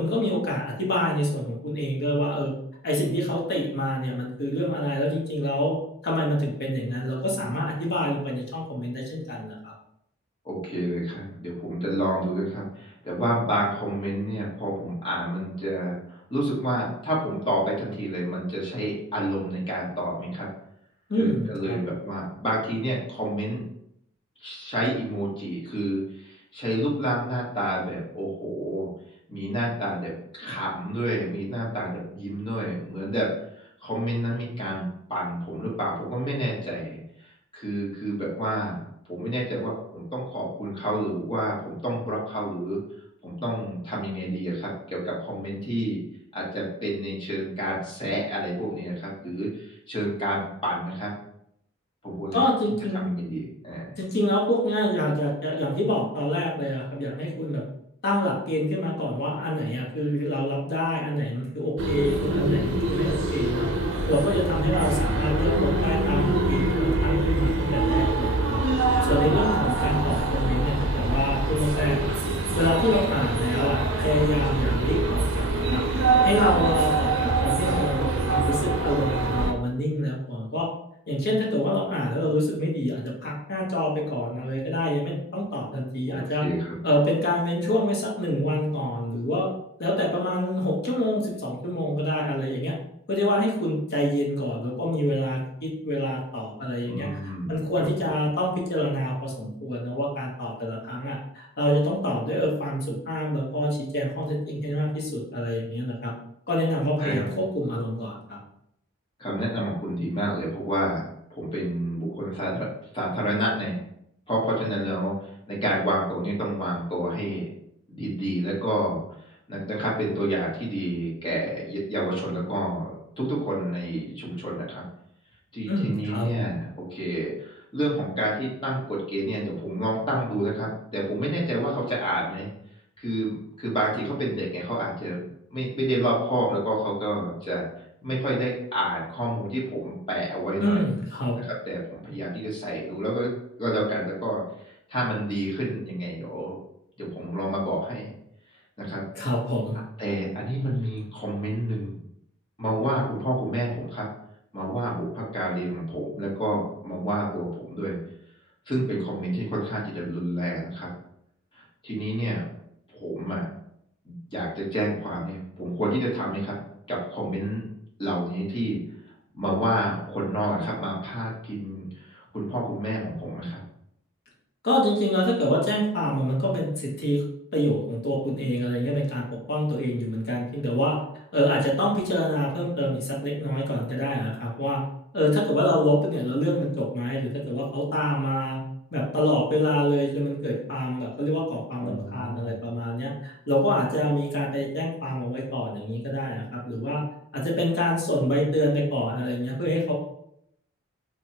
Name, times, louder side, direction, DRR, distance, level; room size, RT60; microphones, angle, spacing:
voice 1, 0.0-2.5 2.8-5.8 6.0-9.7 21.1-21.8 52.3-53.0 54.0-57.6 58.0-63.7 64.1-72.2 72.5-80.7 81.1-86.5 86.8-89.5 89.8-92.7 93.1-106.1 106.5-108.4 125.7-126.3 140.6-141.4 149.2-149.8 174.6-177.2 177.5-181.0 181.3-184.8 185.1-188.6 188.9-197.0 197.3-199.9, equal, 55° left, -2 dB, 1.0 m, -26 dB
voice 2, 10.4-20.5 21.2-23.6 24.4-28.9 29.3-33.3 33.8-37.0 37.5-42.8 43.2-46.0 46.3-51.1 52.0-52.4 53.0-53.9 69.8-70.1 86.1-86.7 96.9-97.7 107.0-107.3 109.2-112.7 112.9-113.8 114.3-117.5 117.9-119.0 119.5-122.9 123.2-124.8 125.5-132.5 133.0-135.2 135.5-137.7 138.0-140.8 141.4-143.3 143.6-146.5 147.0-148.1 148.8-149.0 150.0-152.0 152.6-154.1 154.5-158.0 158.7-160.9 161.8-162.4 162.9-163.4 164.0-166.6 166.9-167.6 168.0-168.8 169.3-173.6 191.8-192.6, right 1 dB, 25° left, -4 dB, 1.1 m, -29 dB
sound 1, 61.8-79.5, right 2 dB, 70° right, 0.5 m, -24 dB
4.5 x 2.3 x 2.8 m, 0.73 s
head